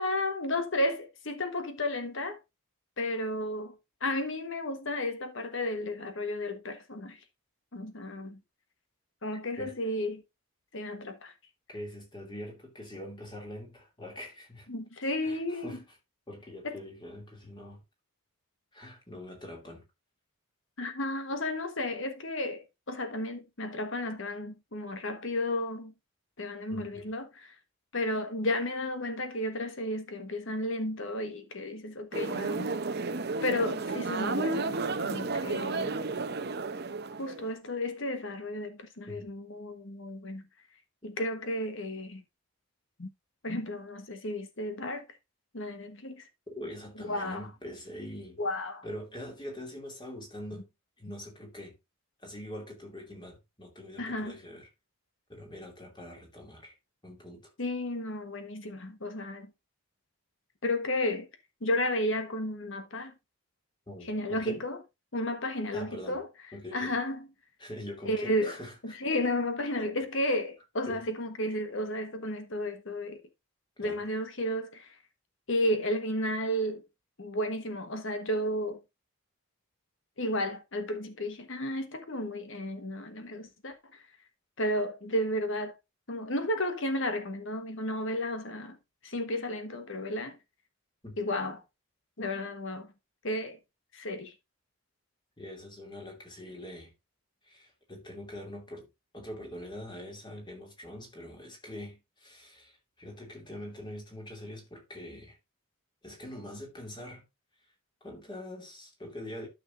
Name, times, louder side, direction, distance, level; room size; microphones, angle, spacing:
voice 1, 0.0-2.4 3.0-3.7 4.0-7.2 7.7-8.4 9.2-10.2 10.7-11.3 14.7-15.8 16.6-16.8 20.8-25.9 26.4-27.5 27.9-32.7 33.4-34.8 35.0-35.9 37.2-40.4 41.0-42.2 43.0-43.1 43.4-45.0 45.5-46.3 47.0-47.5 48.4-48.8 54.0-54.3 57.6-59.5 60.6-61.3 61.6-63.1 64.0-64.8 65.1-66.2 66.7-67.3 68.0-68.5 68.8-73.2 73.8-74.9 75.5-76.8 77.2-78.8 80.2-84.0 84.6-85.7 86.1-88.8 89.0-90.4 91.2-91.6 92.2-92.9 93.2-93.6 93.9-94.3, left 1 dB, 55° left, 1.2 m, -33 dB
voice 2, 11.7-14.7 15.2-15.8 16.3-17.8 18.7-19.9 26.7-27.0 39.1-39.3 46.5-48.4 48.8-50.7 51.0-51.8 52.2-54.7 55.3-56.8 57.0-57.5 63.9-64.6 65.7-66.2 66.5-66.9 67.6-69.0 69.8-69.9 70.8-71.0 73.8-74.0 91.0-91.2 95.4-96.9 97.4-98.9 99.1-105.4 106.0-107.2 108.0-109.5, left 1 dB, 20° left, 2.7 m, -43 dB
sound 1, 32.1-37.6, right 3 dB, 45° right, 0.7 m, -32 dB
12.5 x 6.2 x 2.6 m
head